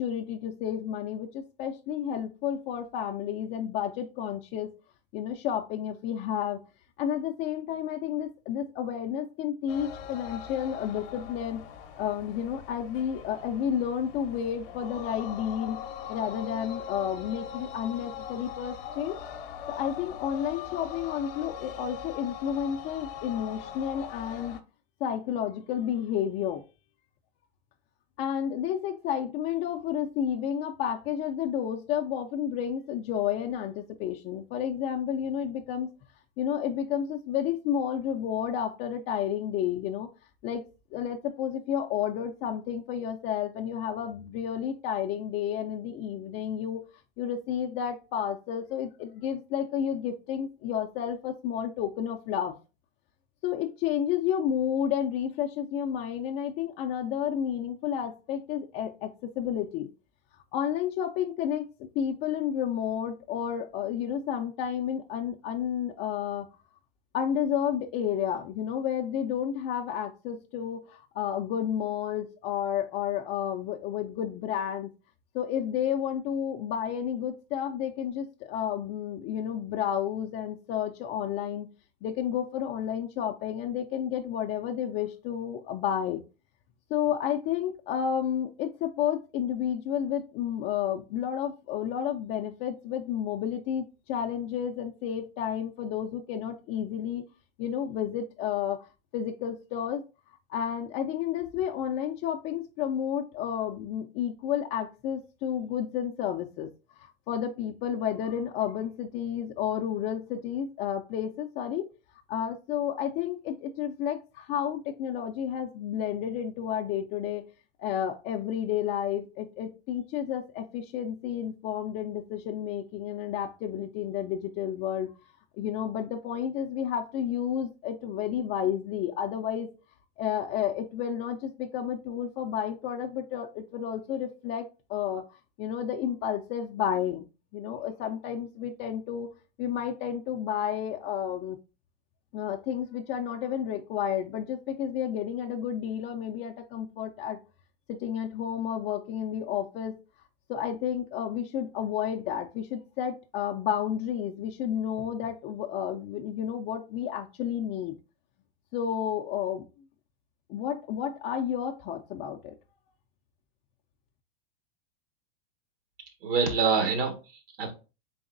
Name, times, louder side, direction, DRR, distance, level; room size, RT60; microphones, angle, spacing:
voice 1, 0.0-4.7 5.1-6.6 7.0-11.6 12.0-15.8 16.1-19.2 19.7-24.6 25.0-26.6 28.2-35.9 36.4-40.1 40.4-40.7 40.9-46.8 47.2-52.6 53.4-59.9 60.5-61.7 62.0-66.5 67.1-74.9 75.3-81.7 82.0-86.2 86.9-97.2 97.6-98.8 99.1-100.0 100.5-106.7 106.9-111.9 112.3-117.4 117.8-125.1 125.5-129.7 130.2-135.2 135.6-139.3 139.6-141.6 142.3-147.4 147.9-150.0 150.5-157.9 158.7-159.7 160.5-162.5, left 9 dB, 35° left, 1 dB, 0.4 m, -31 dB
sound 1, 9.7-24.6, left 9 dB, 65° left, 0.7 m, -41 dB
voice 2, 166.2-167.7, right 5 dB, 65° right, 4 dB, 1.5 m, -26 dB
3.9 x 3.4 x 2.5 m, 0.30 s
hypercardioid pair, 115°, 30 cm